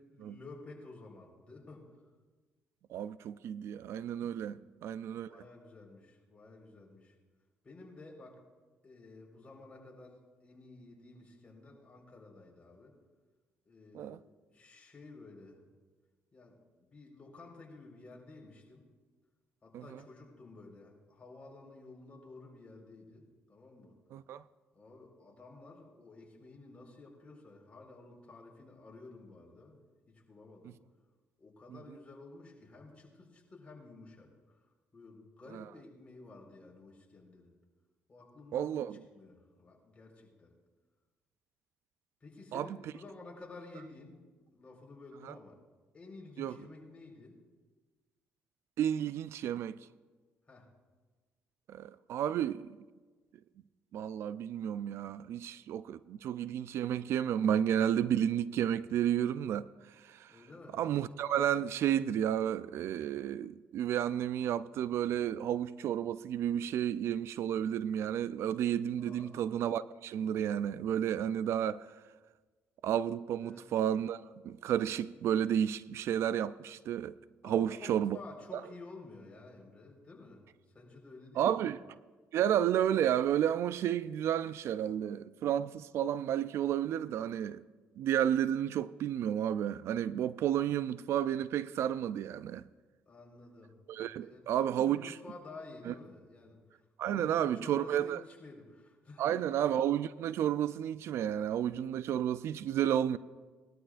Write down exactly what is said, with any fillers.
Löpet o zaman değil mi? Abi çok iyiydi ya. Aynen öyle. Aynen öyle. Baya güzelmiş. Baya güzelmiş. Benim de bak e, bu zamana kadar en iyi yediğim İskender Ankara'daydı abi. E, Ha. Şey böyle yani bir lokanta gibi bir yerdeymiştim. Hı Hatta hı. çocuktum böyle. Havaalanı yoluna doğru bir yerdeydi. Tamam mı? Hı hı. Abi adamlar o ekmeğini nasıl yapıyorsa hala onun tarifini arıyorum bu arada. Hiç Hı bulamadım. O hı. kadar Hı. güzel olmuş ki hem çıtır çıtır hem yumuşak. Böyle garip bir Ha. ekmeği vardı yani o İskender'in. O aklımdan bile Allah. çıkmıyor. Gerçekten. Peki Abi senin bu peki. zamana kadar yediğin, lafını böldüm Ha? ama en ilginç Yok. yemek neydi? En ilginç yemek. Heh. Ee, abi vallahi bilmiyorum ya. Hiç o ka- çok ilginç yemek yemiyorum. Ben genelde bilindik yemekleri yiyorum da. Öyle mi? Ama muhtemelen şeydir ya. E, üvey annemin yaptığı böyle havuç çorbası gibi bir şey yemiş olabilirim yani. O da yedim dediğim Aa, tadına bakmışımdır yani. Böyle hani daha Avrupa evet. mutfağında karışık böyle değişik bir şeyler yapmıştı. Havuç Avrupa çorbası. mutfağı çok iyi olmuyor ya Emre, değil mi? Sence de öyle değil mi? Abi herhalde öyle ya. Böyle ama şey güzelmiş herhalde. Fransız falan belki olabilir de hani diğerlerini çok bilmiyorum abi. Hani bu Polonya mutfağı beni pek sarmadı yani. Anladım. E, Abi Polonya havuç. mutfağı daha iyi değil mi? Yani Aynen havucun abi çorbaya çorbasını da içmeyelim. aynen abi havucun da çorbasını içme yani. Havucun da çorbası hiç güzel olmuyor.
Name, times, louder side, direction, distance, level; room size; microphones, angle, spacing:
voice 1, 0.1-1.9 4.5-4.6 5.1-7.1 7.6-8.4 8.8-12.9 13.6-14.2 14.5-15.6 16.3-18.8 19.6-24.0 24.7-29.8 30.1-30.8 31.4-34.6 34.9-37.5 38.1-38.8 39.1-40.5 42.2-44.2 44.5-45.6 45.9-47.4 50.5-50.7 60.3-60.8 69.0-69.4 73.4-73.6 77.4-81.6 93.1-94.5 94.8-96.6 97.0-99.4, left 3 dB, 25° left, 4.3 m, -52 dB
voice 2, 2.9-5.3 13.9-14.2 19.7-19.8 24.1-24.4 35.5-35.7 38.5-39.0 42.5-42.7 45.2-45.3 46.4-46.6 48.8-49.8 51.7-52.8 53.9-60.4 60.7-71.9 72.8-77.1 77.4-78.2 78.5-78.6 81.4-81.8 82.3-87.6 88.0-92.7 93.9-95.2 95.9-96.0 97.0-98.2 99.2-103.2, right 10 dB, 70° right, 0.4 m, -32 dB
20.0 x 12.5 x 2.5 m
cardioid pair, 85°, 5 cm